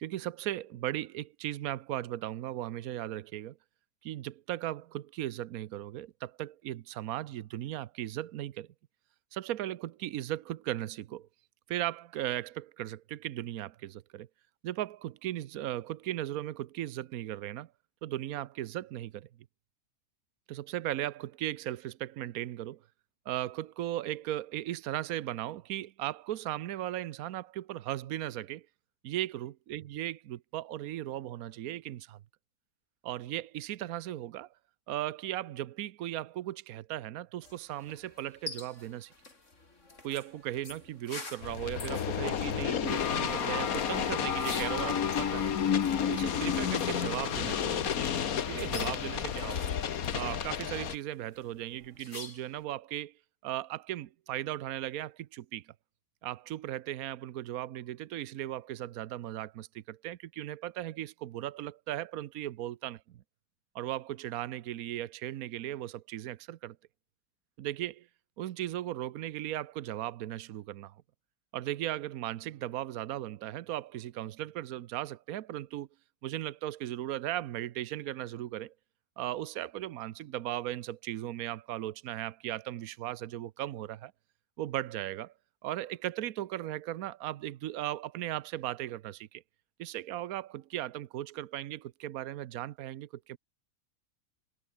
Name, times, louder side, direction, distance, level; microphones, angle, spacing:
voice 1, 0.0-3.6 4.0-8.7 9.3-11.3 11.7-14.3 14.6-17.7 18.0-19.3 20.5-22.8 23.3-28.6 29.0-32.2 33.0-34.5 34.9-39.1 40.0-45.5 46.1-47.9 48.5-49.7 50.1-53.1 53.4-55.6 56.2-63.2 63.7-66.8 67.6-68.1 68.4-70.9 71.5-75.9 76.2-78.7 79.2-84.1 84.6-85.3 85.6-89.4 89.8-93.4, right 13 dB, 80° right, 1.2 m, -37 dB
sound 1, 37.4-52.6, left 3 dB, 55° left, 4.2 m, -49 dB
sound 2, 41.4-51.0, left 8 dB, 80° left, 1.7 m, -31 dB
omnidirectional pair, 1.5 m